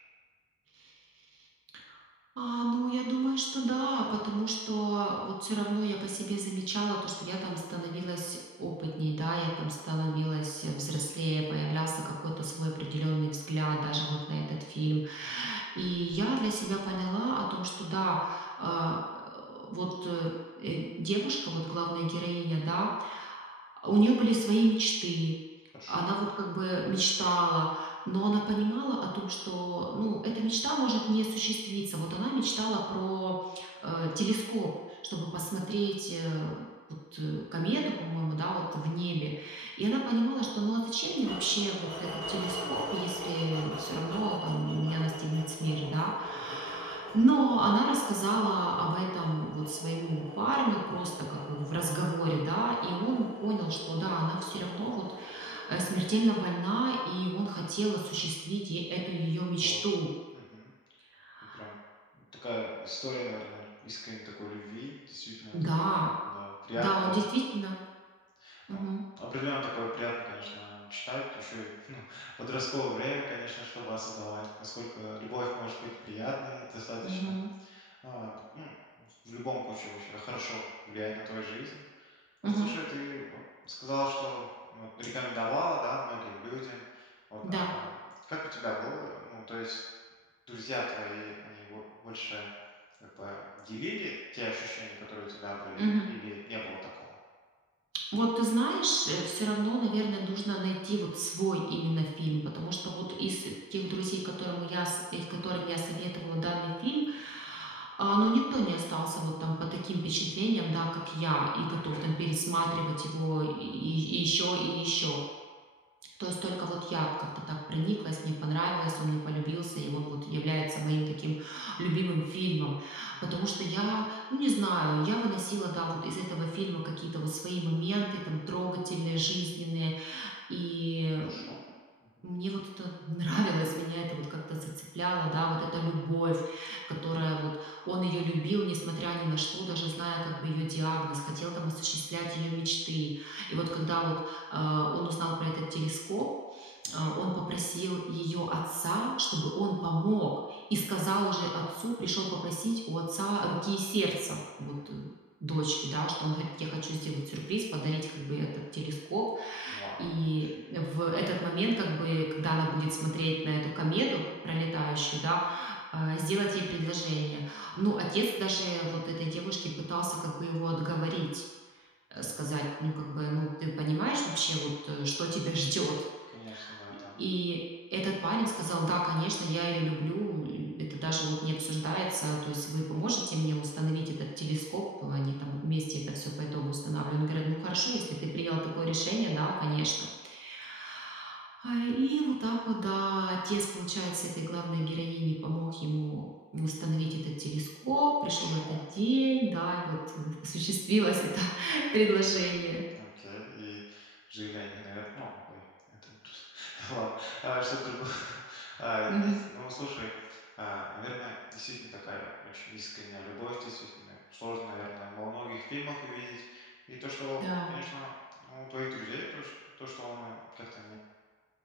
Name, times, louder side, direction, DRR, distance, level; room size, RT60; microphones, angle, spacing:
voice 1, 2.4-19.0 19.5-20.3 20.6-25.3 25.9-36.5 37.1-60.1 61.2-61.7 65.5-66.2 66.8-67.8 68.7-69.0 77.0-77.5 82.4-82.7 87.4-87.7 95.8-96.1 98.1-115.2 116.2-117.1 117.5-131.5 132.2-146.3 146.5-155.1 155.4-158.5 158.7-171.4 172.1-175.9 176.5-176.8 177.2-177.6 177.9-196.3 196.5-202.8 209.1-209.4 217.4-217.7, right 2 dB, 75° right, -1 dB, 0.4 m, -31 dB
voice 2, 25.7-26.1 46.5-46.6 59.6-59.8 60.3-60.7 61.0-61.1 61.5-61.7 62.1-65.7 66.2-67.2 68.4-68.8 69.2-82.2 82.4-87.9 88.3-89.8 90.5-92.5 93.2-97.1 111.7-112.0 123.1-123.4 131.2-131.6 132.2-132.3 147.0-147.1 154.8-155.0 159.7-160.1 160.4-160.6 167.7-167.8 172.1-172.4 176.3-177.2 198.4-198.8 203.0-205.6 205.9-218.1 218.4-219.5 219.8-221.0, left 1 dB, 25° left, -6 dB, 0.4 m, -39 dB
sound 1, 41.2-57.3, equal, 50° right, 0.9 m, -42 dB
2.4 x 2.3 x 2.2 m, 1.5 s
head